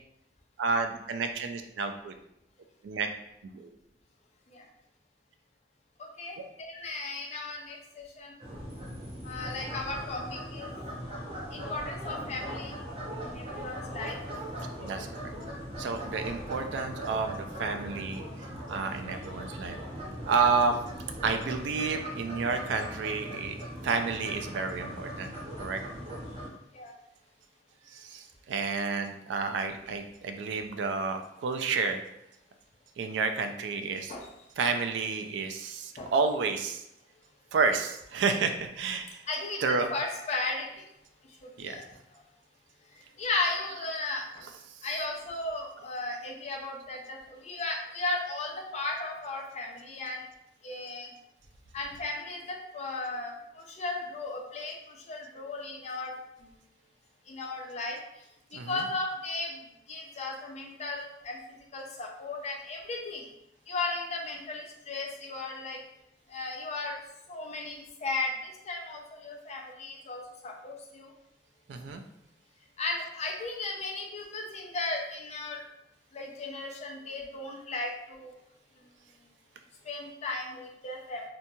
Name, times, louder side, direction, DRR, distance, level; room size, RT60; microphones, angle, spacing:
voice 1, 0.6-2.1 2.8-3.1 3.5-3.7 14.8-15.3 15.8-18.2 18.7-19.7 20.2-20.8 21.2-25.3 25.6-25.8 27.9-32.0 33.0-34.1 34.6-36.8 37.5-39.2 39.6-39.9 41.6-41.8 58.5-58.8 71.7-72.0, right 4 dB, 90° right, 6 dB, 0.3 m, -30 dB
voice 2, 6.0-8.4 9.2-10.7 11.5-12.8 13.2-14.2 16.0-16.1 26.7-26.9 34.1-34.3 36.0-36.1 39.3-40.8 41.4-41.8 43.2-44.4 44.8-50.2 50.6-51.1 51.7-56.1 57.3-58.0 58.5-59.6 59.9-61.4 61.7-63.3 63.7-65.8 66.3-67.0 67.3-71.1 72.8-75.6 76.1-78.3 79.8-81.2, left 2 dB, 40° left, 0 dB, 0.5 m, -35 dB
sound 1, 8.4-26.5, equal, 35° right, 0.7 m, -40 dB
2.8 x 2.2 x 2.6 m, 0.81 s
head